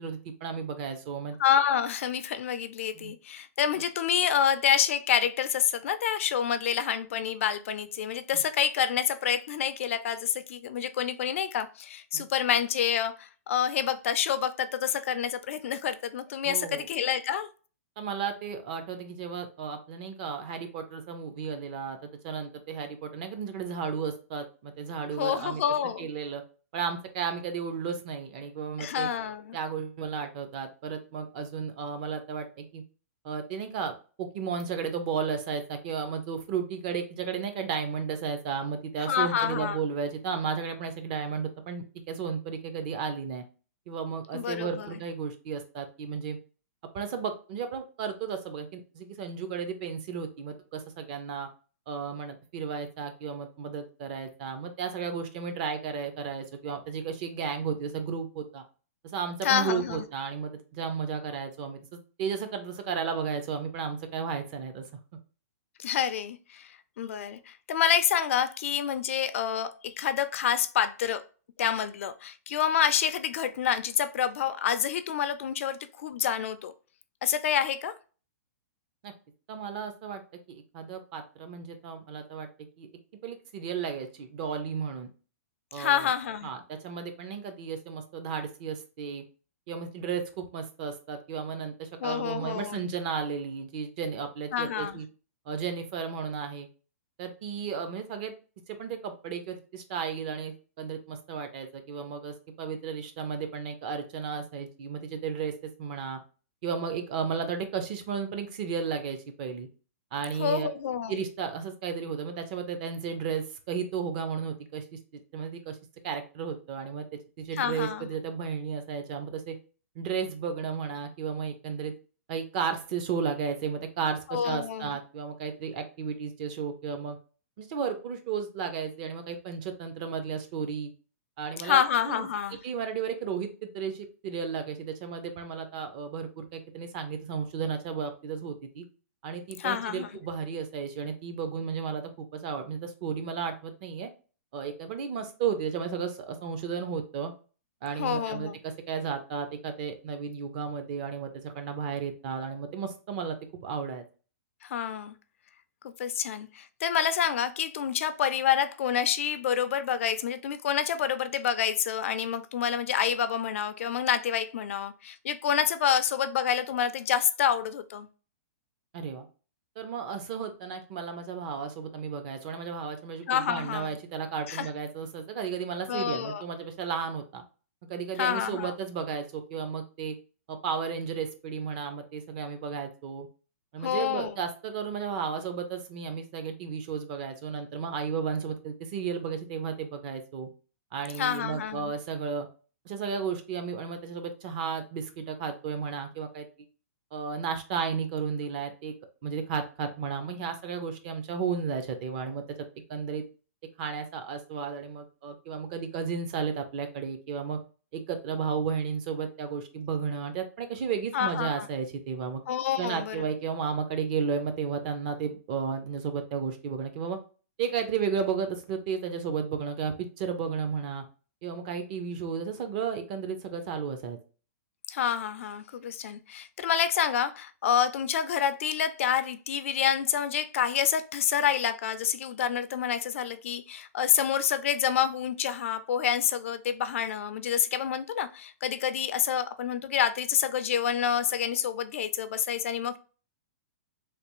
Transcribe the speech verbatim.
होती ती पण आम्ही बघायचो. मग हां, मी पण बघितली ती. तर म्हणजे तुम्ही अ, ते असे कॅरेक्टर्स असतात ना त्या शोमधले लहानपणी, बालपणीचे म्हणजे हं, तसं काही करण्याचा प्रयत्न नाही केला का? जसं की म्हणजे कोणी-कोणी नाही का हं. सुपरमॅनचे अ, अ, हे बघतात, शो बघतात तर तसं करण्याचा प्रयत्न करतात. मग तुम्ही हो, असं कधी हो. केलंय का? तर मला ते आठवतं, की जेव्हा अ, आपलं नाही का हॅरी पॉटरचा मूव्ही आलेला, तर त्याच्यानंतर ते हॅरी पॉटर नाही का त्यांच्याकडे झाडू असतात. मग ते हो, झाडूवर हो, आम्ही तसं हो. केलेलं. पण आमचं काय आम्ही कधी उडलोच नाही आणि किंवा मग ते हां. त्या गोष्टी मला आठवतात. परत मग अजून अ, मला आता वाटतं, की अ, ते नाही का पोकीमॉनच्याकडे तो बॉल असायचा किंवा मग जो फ्रुटीकडे तिच्याकडे नाही का डायमंड असायचा. मग ती त्या हां, हां, सोनपरीला हां. बोलवायची. तर माझ्याकडे पण असं एक डायमंड होतं, पण ती काय सोनपरी काही कधी आली नाही. किंवा मग असे भरपूर बरोबर. काही गोष्टी असतात, की म्हणजे आपण असं बघ म्हणजे आपण करतोच असं बघा, की जसं की संजूकडे ती पेन्सिल होती. मग तो कसं सगळ्यांना अ, म्हणत फिरवायचा किंवा मग मदत करायचा. मग त्या सगळ्या गोष्टी मी ट्राय कराय करायचो किंवा त्याची कशी एक गँग होती, जसा ग्रुप होता. तसा आमचा पण हां, हां, ग्रुप हां. होता आणि मग त्याच्यात जाम मजा करायचो आम्ही. तसंच ते जसं करतात तसं करायला बघायचो आम्ही, पण आमचं काय व्हायचं नाही तसं. अरे! बरं. तर मला एक सांगा, की म्हणजे अ, एखादं खास पात्र त्यामधलं किंवा मग अशी एखादी घटना जिचा प्रभाव आजही तुम्हाला तुमच्यावरती खूप जाणवतो, असं काही आहे का? नक्कीच. तर मला असं वाटतं, की एखादं पात्र म्हणजे तर मला तर वाटतं, की एक ती पहिली सीरियल लागायची डॉली म्हणून. अ, हां, हां, हां. हां, त्याच्यामध्ये पण नाही का ती असे मस्त धाडसी असते किंवा मग तिचे ड्रेस खूप मस्त असतात किंवा मग नंतर हो, हो, शकालाबूममध्ये पण हो. संजना आलेली, जी जेन आपल्याची हां, आता हां. जी अ, जेनिफर म्हणून आहे. तर ती अ, म्हणजे सगळे तिचे पण ते कपडे किंवा तिची स्टाईल आणि एकंदरीत मस्त वाटायचं किंवा मग असं की पवित्र रिश्तामध्ये पण नाही का अर्चना असायची. मग तिचे ते ड्रेसेस म्हणा किंवा मग एक अ, मला तर वाटते कशिश म्हणून पण एक सीरियल लागायची पहिली हो, आणि अ, हो, ये हो. रिश्ता असंच काहीतरी होतं. मग त्याच्यामध्ये त्यांचे ड्रेस कही तो होगा म्हणून होती कशिश त्याच्यामध्ये ती कशिशचं कॅरेक्टर होतं आणि मग त्याचे तिचे हां, ड्रेस किंवा हां. त्याच्या त्या बहिणी असायच्या. मग तसे ड्रेस बघणं म्हणा किंवा मग एकंदरीत काही कार्सचे शो लागायचे. मग त्या कार्स हो, कशा हो. असतात किंवा मग काहीतरी ॲक्टिव्हिटीजचे शो किंवा मग म्हणजे असे भरपूर शोज लागायचे आणि मग काही पंचतंत्रमधल्या स्टोरी आणि मला हां, हां, हां, हां. झी मराठीवर एक रोहित चित्रेची सीरियल लागायची. त्याच्यामध्ये पण मला आता अ, भरपूर काही-काही त्यांनी सांगितलं संशोधनाच्या बाबतीतच होती ती आणि ती पण हां, हां, सीरियल हां. खूप भारी असायची आणि ती बघून म्हणजे मला तर खूपच आवड म्हणजे त्या स्टोरी मला आठवत नाहीये. अ, एक पण ती मस्त होती. त्याच्यामध्ये सगळं स संशोधन होतं आणि हो, मग हो, त्यामध्ये हो. ते कसे काय जातात एखाद्या नवीन युगामध्ये आणि मग त्याच्याकडनं बाहेर येतात आणि मग ते मस्त मला ते खूप आवडायचं. हां. खूपच छान. तर मला सांगा, की तुमच्या परिवारात कोणाशी बरोबर बघायचं म्हणजे तुम्ही कोणाच्या बरोबर ते बघायचं आणि मग तुम्हाला म्हणजे आई-बाबा म्हणावं किंवा मग नातेवाईक म्हणावं, म्हणजे कोणाचं ब सोबत बघायला तुम्हाला ते जास्त आवडत होतं? अरे वाह! तर मग असं होतं ना, की मला माझ्या भावासोबत आम्ही बघायचो आणि माझ्या भावाची माझी हां, खूप हां, भांडणं हां. व्हायची. त्याला कार्टून बघायचं असायचं, कधी-कधी मला सीरियल. म्हणजे हो. तो माझ्यापेक्षा लहान होता. मग कधी-कधी हां, आम्ही हां, हां. सोबतच बघायचो किंवा मग ते अ, पॉवर रेंजर एस-पी-डी म्हणा, मग ते सगळे आम्ही बघायचो. म्हणजे ब हो. जास्त करून माझ्या भावासोबतच मी आम्ही सगळे टीव्ही शोज बघायचो. नंतर मग आई-बाबांसोबत कधी ते सीरियल बघायचे तेव्हा ते बघायचो हां, आणि हां, मग हां. अ, सगळं अशा सगळ्या गोष्टी आम्ही आणि मग त्याच्यासोबत चहा, बिस्किटं खातोय म्हणा किंवा काहीतरी अ, नाश्ता आईने करून दिलाय ते क म्हणजे ते खात-खात म्हणा. मग ह्या सगळ्या गोष्टी आमच्या होऊन जायच्या तेव्हा आणि मग त्याच्यात एकंदरीत ते खाण्याचा आस्वाद आणि मग अ, किंवा मग कधी कझिन्स आलेत आपल्याकडे किंवा मग एकत्र भाऊ-बहिणींसोबत त्या गोष्टी बघणं आणि त्यात पण एक अशी वेगळीच हां, हां, मजा हां. असायची तेव्हा. मग किंवा हो, नातेवाईक बरोबर. किंवा मामाकडे गेलोय, मग तेव्हा त्यांना ते अ, त्यांच्यासोबत त्या गोष्टी बघणं किंवा मग ते काहीतरी वेगळं बघत असलं ते त्यांच्यासोबत बघणं किंवा पिक्चर बघणं म्हणा किंवा मग काही टीव्ही शोज असं सगळं एकंदरीत सगळं चालू असायचं. हां, हां, हां. खूपच छान. तर मला एक सांगा, अ, तुमच्या घरातील त्या रीतिवीर्यांचा म्हणजे काही असा ठसा राहिला का? जसं की उदाहरणार्थ म्हणायचं झालं, की अ, समोर सगळे जमा होऊन चहा, पोह्यांसगं ते पाहणं, म्हणजे जसं की आपण म्हणतो ना, कधी-कधी असं आपण म्हणतो, की रात्रीचं सगळं जेवण अ, सगळ्यांनी सोबत घ्यायचं, बसायचं आणि मग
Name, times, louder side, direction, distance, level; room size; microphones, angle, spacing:
voice 1, 0.0-1.4 2.9-3.1 8.3-8.4 12.1-12.2 16.4-16.9 18.0-25.6 26.0-26.4 26.7-29.1 29.5-32.8 33.2-43.4 43.9-46.4 46.9-51.5 51.9-58.6 59.0-61.8 62.2-64.8 79.0-79.1 79.5-80.2 80.5-82.5 82.8-82.9 83.2-85.1 85.7-86.1 86.4-89.2 89.7-95.1 95.5-96.7 97.2-98.3 98.7-106.2 106.6-109.7 110.1-110.7 111.1-115.8 116.0-117.1 117.4-119.6 120.0-121.9 122.3-127.2 127.6-130.9 131.4-132.3 132.6-138.8 139.2-144.1 144.5-147.3 147.8-153.4 153.6-154.0 168.9-169.3 169.8-177.4 177.9-180.2 180.5-183.3 183.7-190.5 190.9-192.5 192.8-196.5 197.1-198.9 199.2-202.4 202.9-203.2 203.8-207.6 207.9-212.4 212.8-217.2 217.6-221.0 221.4-224.2, right 6 dB, 35° right, 0.5 m, -33 dB
voice 2, 1.4-17.5 25.2-26.1 28.8-29.6 39.1-39.8 44.3-44.9 59.4-60.0 65.8-66.7 67.0-71.2 71.6-76.7 77.2-77.9 85.7-86.5 92.0-92.8 94.5-95.0 110.4-111.1 117.5-118.1 124.3-124.9 131.6-132.6 139.6-140.1 148.0-148.6 154.6-155.1 155.8-168.1 173.3-174.0 174.5-174.7 175.9-176.4 178.2-178.7 183.8-184.4 191.2-191.9 211.1-211.7 212.5-213.3 224.9-243.0, left 9 dB, 55° left, 0.3 m, -28 dB
3.3 x 2.3 x 3.0 m
hypercardioid pair, 155°, 8 cm